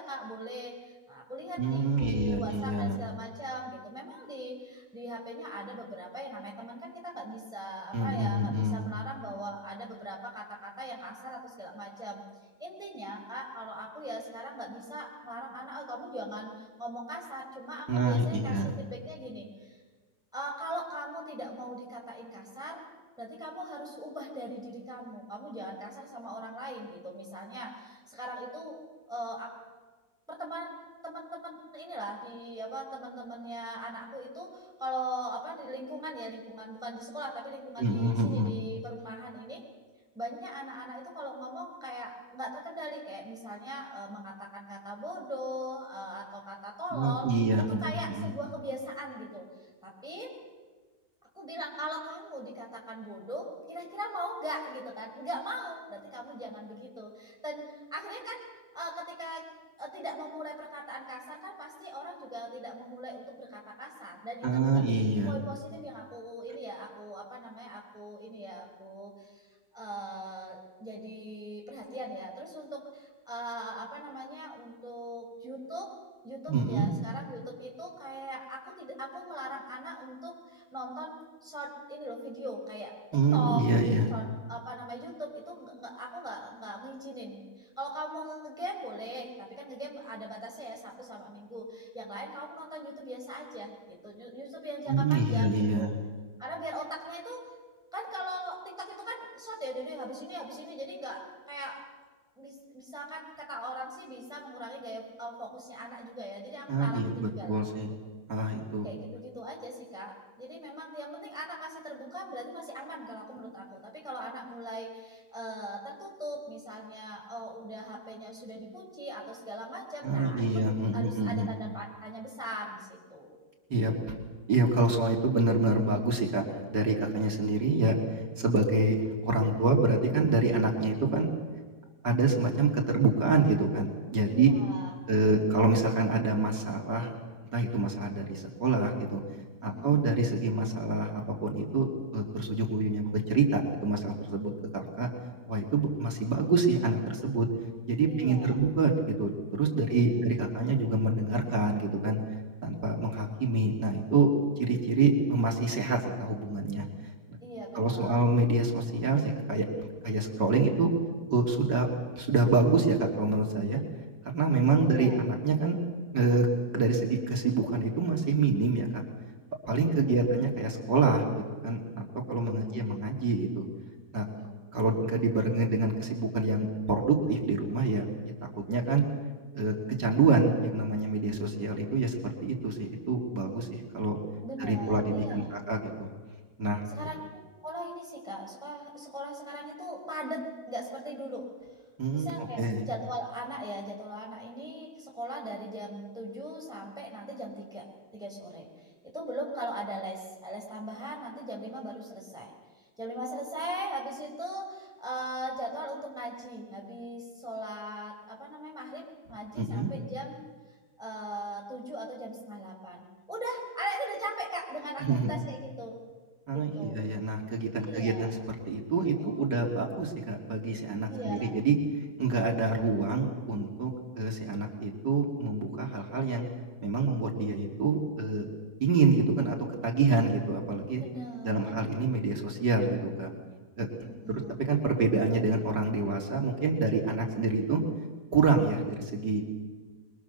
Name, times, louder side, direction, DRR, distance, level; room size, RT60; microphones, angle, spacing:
voice 1, 0.0-12.2 12.6-19.8 20.3-22.8 23.2-28.8 29.1-29.6 30.3-39.6 40.1-47.3 47.7-50.3 51.4-58.5 58.7-59.4 59.8-64.8 65.3-69.4 69.7-75.9 76.2-82.9 83.3-83.7 84.1-84.2 84.5-95.9 96.4-97.5 97.9-101.8 102.4-107.8 108.8-123.3 134.3-134.9 139.6-140.0 148.1-148.6 149.8-150.3 157.4-158.2 164.8-165.2 170.0-170.5 172.4-172.8 174.2-174.6 184.4-185.6 186.9-187.1 187.6-191.8 192.1-197.9 198.1-202.5 202.8-210.4 211.0-216.0 216.5-217.1 217.8-218.3 218.9-219.6 221.1-221.5 231.0-231.8 234.0-234.6, right 1 dB, ahead, -1 dB, 5.7 m, -40 dB
voice 2, 1.6-3.0 7.9-9.0 17.9-18.7 37.8-38.5 46.9-48.3 64.4-65.3 76.5-76.9 83.1-84.1 94.9-95.9 106.7-107.9 108.3-108.9 120.0-121.5 123.7-124.2 124.5-126.4 126.7-127.9 128.4-131.3 132.0-134.5 135.1-137.1 137.5-139.2 139.6-145.1 145.5-147.5 147.9-152.2 152.6-154.3 154.6-156.8 157.3-157.4 157.7-159.7 160.0-160.9 161.3-161.9 162.2-163.8 164.3-165.8 166.1-166.5 166.7-169.0 169.7-171.3 171.6-173.6 174.1-174.2 174.7-179.0 179.5-182.1 182.4-184.2 184.6-186.1 186.6-186.8 192.0-192.9 209.6-209.9 215.0-215.3 216.5-221.8 222.2-226.4 226.8-228.5 228.8-229.6 229.8-231.0 231.4-233.3 233.8-233.9 234.3-237.8 238.3-239.4, right 3 dB, 85° right, 1 dB, 3.2 m, -27 dB
25.0 x 22.5 x 6.8 m, 1.4 s
omnidirectional pair, 1.8 m